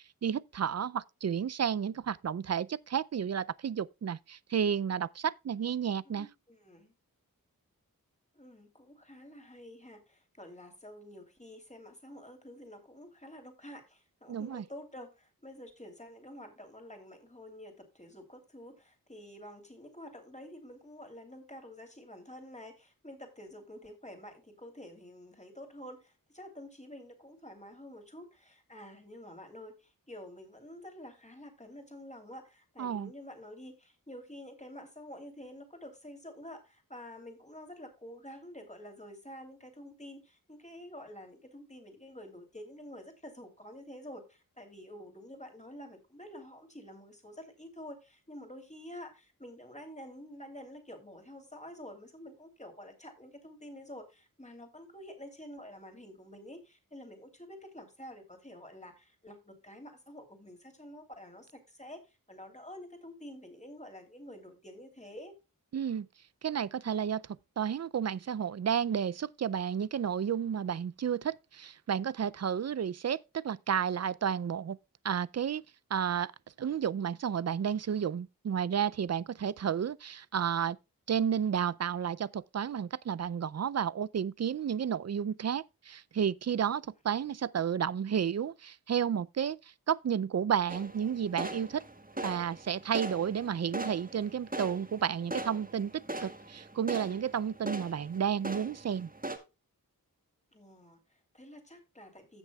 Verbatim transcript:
Đi hít thở hoặc chuyển sang những cái hoạt động thể chất khác, ví dụ như là tập thể dục nè, thiền nè, đọc sách nè, nghe nhạc nè. Ừm. Ừm, cũng khá là hay ha. Gọi là, do nhiều khi xem mạng xã hội các thứ thì nó cũng khá là độc hại, nó cũng Đúng không được rồi. tốt đâu. Bây giờ chuyển sang những cái hoạt động nó lành mạnh hơn như là tập thể dục các thứ, thì bằng chính những cái hoạt động đấy thì mình cũng, gọi là, nâng cao được giá trị bản thân này. Mình tập thể dục mình thấy khỏe mạnh thì cơ thể mình thấy tốt hơn, thì chắc là tâm trí mình nó cũng thoải mái hơn một chút. À, nhưng mà bạn ơi, kiểu, mình vẫn rất là khá là cấn ở trong lòng á, tại vì Ờ. đúng như bạn nói đi, nhiều khi những cái mạng xã hội như thế nó có được xây dựng á, và mình cũng đang rất là cố gắng để, gọi là, rời xa những cái thông tin, những cái, gọi là, những cái thông tin về những cái người nổi tiếng, những cái người rất là giàu có như thế rồi. Tại vì, ừ, đúng như bạn nói là mình cũng biết là họ cũng chỉ là một cái số rất là ít thôi. Nhưng mà đôi khi á, mình cũng đã nhấn đã nhấn là, kiểu, bỏ theo dõi rồi, mà xong mình cũng, kiểu, gọi là, chặn những cái thông tin đấy rồi, mà nó vẫn cứ hiện lên trên, gọi là, màn hình của mình ấy. Nên là mình cũng chưa biết cách làm sao để có thể, gọi là, lọc được cái mạng xã hội của mình sao cho nó, gọi là, nó sạch sẽ và nó đỡ những cái thông tin về những cái, gọi là, những cái người nổi tiếng như thế. Ừm, cái này có thể là do thuật toán của mạng xã hội đang đề xuất cho bạn những cái nội dung mà bạn chưa thích. Bạn có thể thử reset, tức là cài lại toàn bộ, à, cái, à, ứng dụng mạng xã hội bạn đang sử dụng. Ngoài ra thì bạn có thể thử, ờ, training, đào tạo lại cho thuật toán bằng cách là bạn gõ vào ô tìm kiếm những cái nội dung khác, thì khi đó thuật toán nó sẽ tự động hiểu theo một cái góc nhìn của bạn, những gì bạn yêu thích và sẽ thay đổi để mà hiển thị trên cái tường của bạn những cái thông tin tích cực, cũng như là những cái thông tin mà bạn đang muốn xem. Ờ, thế là chắc là tại vì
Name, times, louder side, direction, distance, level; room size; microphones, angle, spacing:
voice 1, 0.2-6.3 14.3-14.6 32.8-33.1 65.7-66.1 66.4-67.2 67.6-74.8 75.0-75.6 75.9-76.3 76.6-80.8 81.1-89.6 89.9-91.8 92.2-99.1, right 8 dB, 45° right, 0.4 m, -32 dB
voice 2, 6.0-6.9 8.3-65.4 100.5-102.4, left 1 dB, 20° left, 3.0 m, -49 dB
sound 1, 90.7-99.4, right 2 dB, 25° right, 1.5 m, -41 dB
15.5 x 6.3 x 2.3 m
wide cardioid pair, 55°, 35 cm